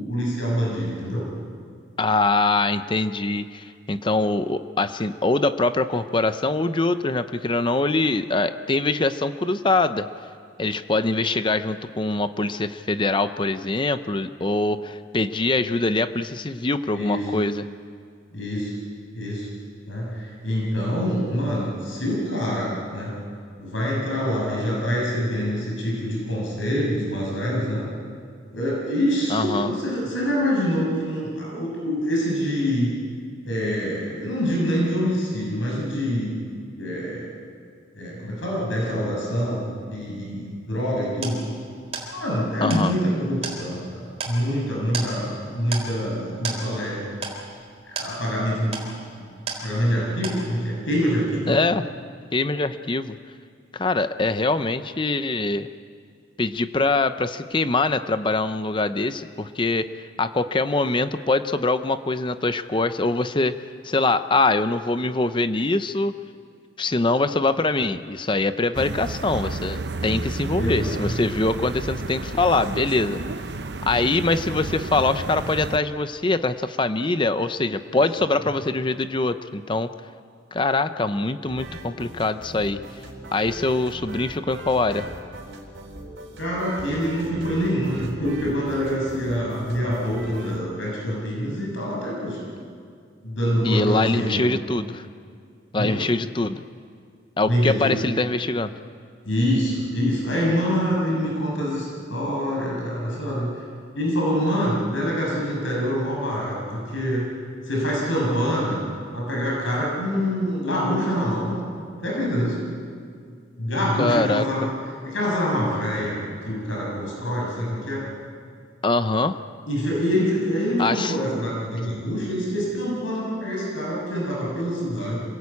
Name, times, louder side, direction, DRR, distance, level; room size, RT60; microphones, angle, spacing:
voice 1, 0.1-1.3 16.9-17.3 18.3-18.7 19.1-19.5 19.9-23.2 23.6-27.8 28.5-32.9 33.4-36.4 36.8-37.3 37.9-41.4 42.1-47.1 47.9-48.7 49.1-49.2 49.6-51.6 70.5-71.2 77.9-78.3 86.4-92.4 93.2-94.4 95.8-96.0 97.4-98.0 99.2-103.5 103.9-107.3 107.7-108.8 109.1-111.6 112.0-112.6 113.6-114.7 115.0-118.1 119.7-125.2, equal, 80° left, -3 dB, 6.8 m, -25 dB
voice 2, 2.0-10.1 10.6-17.7 29.3-29.7 42.6-42.9 51.5-51.8 52.3-53.2 53.7-55.7 56.4-63.5 63.8-66.1 66.8-73.2 73.8-79.9 80.5-82.8 83.3-85.1 93.6-95.1 95.7-96.6 97.4-98.7 114.0-114.4 118.8-119.4 120.8-121.2, left 2 dB, 25° left, 11 dB, 0.6 m, -23 dB
sound 1, 40.5-50.0 50.2-50.8, right 4 dB, 30° right, 3.9 m, -35 dB
sound 2, 68.7-75.8, right 2 dB, 60° right, 0.8 m, -31 dB
sound 3, 81.5-90.6, right 1 dB, 85° right, 3.9 m, -39 dB
26.5 x 17.5 x 8.5 m, 2.2 s
head